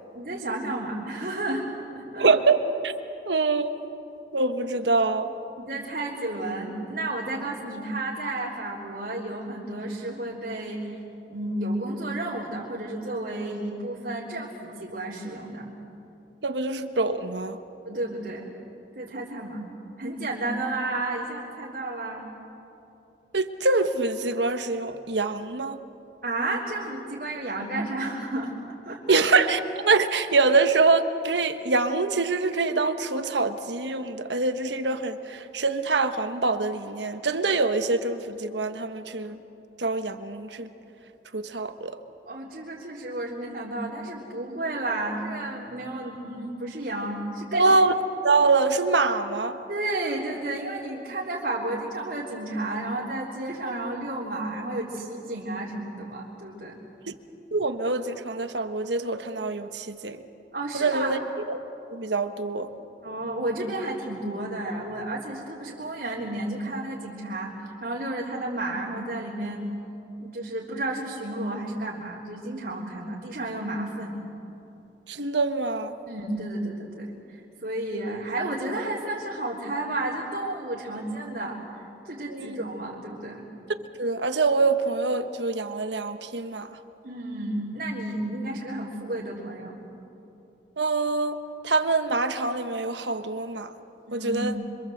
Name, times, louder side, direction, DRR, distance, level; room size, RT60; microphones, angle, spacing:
voice 1, 0.1-1.7 1.9-2.3 5.6-10.9 11.3-15.7 17.9-18.5 19.0-19.6 20.0-22.3 26.2-28.5 28.9-29.2 42.3-47.7 49.7-56.8 60.5-61.1 63.0-67.5 67.8-69.7 70.2-74.2 76.1-81.6 82.0-83.4 87.0-89.7 94.1-94.5, right 2 dB, 55° right, -6 dB, 3.6 m, -32 dB
voice 2, 2.2-2.6 2.8-2.9 3.3-3.7 4.3-5.3 16.4-17.6 23.3-25.8 29.1-39.4 39.8-40.7 41.3-42.0 47.5-48.0 48.2-49.6 57.5-60.2 60.7-61.2 61.5-61.6 61.9-62.7 75.1-75.9 82.3-82.6 84.0-86.7 90.8-93.7 94.1-94.6, right 3 dB, 90° right, 9 dB, 1.3 m, -24 dB
26.5 x 25.5 x 8.0 m, 2.9 s
head